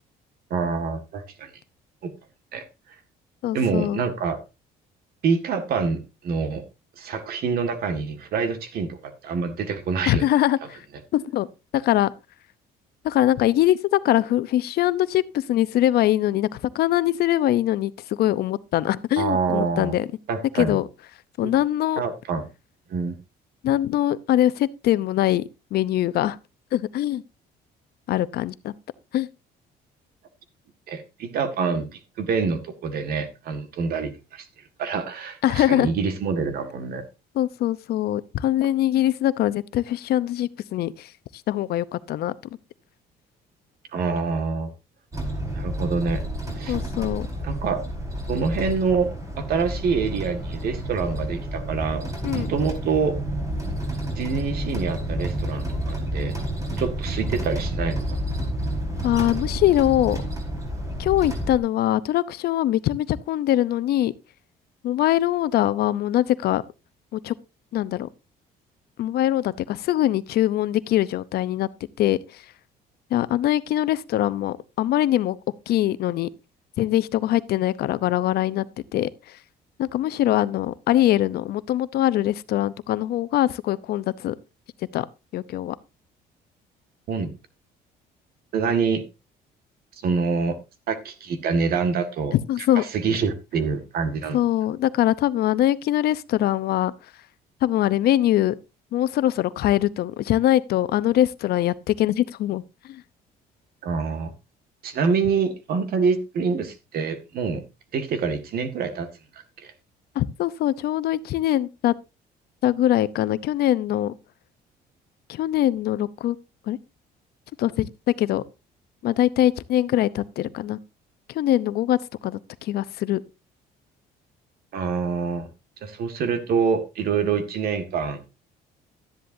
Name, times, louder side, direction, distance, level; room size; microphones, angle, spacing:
voice 1, 0.5-1.5 2.0-2.1 2.5-2.7 3.5-4.4 5.2-6.6 7.0-10.3 19.2-20.0 20.3-20.8 21.4-21.5 22.0-22.4 22.9-23.1 30.9-34.5 34.8-37.1 43.9-44.7 45.5-46.2 46.6-46.8 47.4-47.8 48.3-52.0 52.3-53.2 54.2-56.3 56.8-58.2 87.1-87.3 88.5-89.0 90.0-90.6 90.9-92.3 92.8-94.4 103.8-104.3 104.8-107.6 107.9-109.1 109.6-109.7 124.7-125.5 125.8-128.2, right 5 dB, 65° right, 1.9 m, -26 dB
voice 2, 3.4-4.0 10.1-10.8 11.1-11.5 11.7-12.1 13.0-17.9 18.2-20.1 20.5-20.9 21.4-22.0 23.6-26.4 26.7-27.2 28.1-28.7 29.1-29.3 35.4-35.9 37.3-41.1 41.5-42.3 46.7-47.3 52.2-52.5 59.0-60.2 61.0-64.1 64.8-66.6 67.1-67.3 67.7-68.1 69.0-71.7 72.0-72.4 73.1-75.4 75.7-76.3 76.8-78.7 78.9-79.4 79.8-84.3 84.9-85.0 85.3-85.7 92.3-92.8 94.3-96.9 97.6-98.5 98.9-102.6 102.9-103.0 110.1-111.9 112.6-114.1 115.3-116.4 116.7-116.8 117.6-117.9 118.2-118.4 119.0-120.8 121.3-123.2, left 13 dB, 70° left, 0.8 m, -22 dB
sound 1, 45.1-61.6, right 1 dB, 20° right, 4.7 m, -30 dB
12.5 x 10.5 x 2.7 m
cardioid pair, 110°, 17 cm